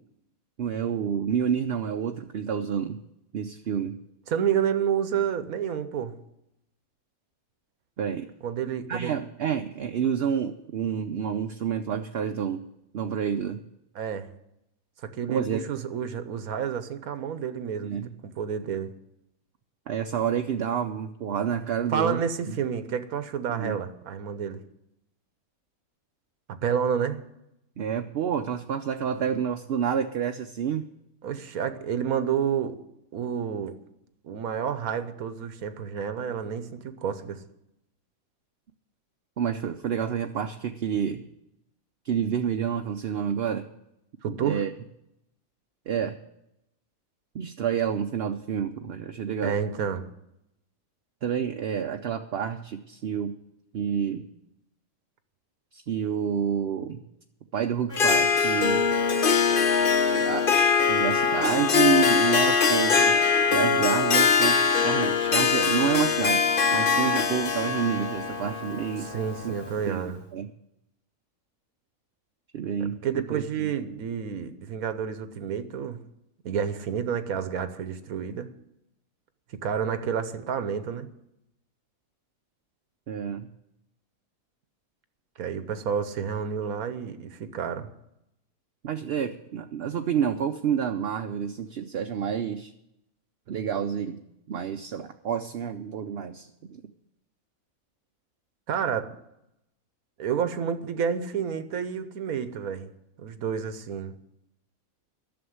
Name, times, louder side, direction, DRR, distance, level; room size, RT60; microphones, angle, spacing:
voice 1, 0.6-3.0 3.3-4.0 8.0-8.3 8.9-12.6 12.9-13.6 15.3-15.6 17.8-18.1 19.9-22.6 23.5-23.8 27.8-30.8 39.4-41.2 42.0-43.6 44.3-44.7 45.9-46.2 47.3-49.5 51.2-53.3 53.7-54.3 55.7-57.0 57.5-58.8 60.1-60.5 60.7-63.2 63.5-66.4 66.7-69.1 69.4-69.6 69.8-70.0 70.3-70.5 72.5-73.0 73.3-73.7 83.1-83.5 88.8-92.7 93.5-94.2 94.5-96.8, right 8 dB, 55° right, 6 dB, 0.7 m, -29 dB
voice 2, 4.3-6.2 8.4-9.2 13.9-14.3 15.0-17.9 18.4-18.9 21.9-24.6 26.5-27.2 31.2-32.8 33.1-33.8 34.2-37.4 44.2-44.6 49.4-50.1 69.0-70.2 72.8-76.0 76.4-78.5 79.5-81.1 85.4-87.9 98.7-99.2 100.2-102.9 103.2-104.1, right 7 dB, 80° right, 11 dB, 1.3 m, -29 dB
Harp, 57.9-69.8, left 5 dB, 45° left, 0.9 m, -22 dB
11.0 x 7.0 x 9.4 m, 0.83 s
omnidirectional pair, 1.5 m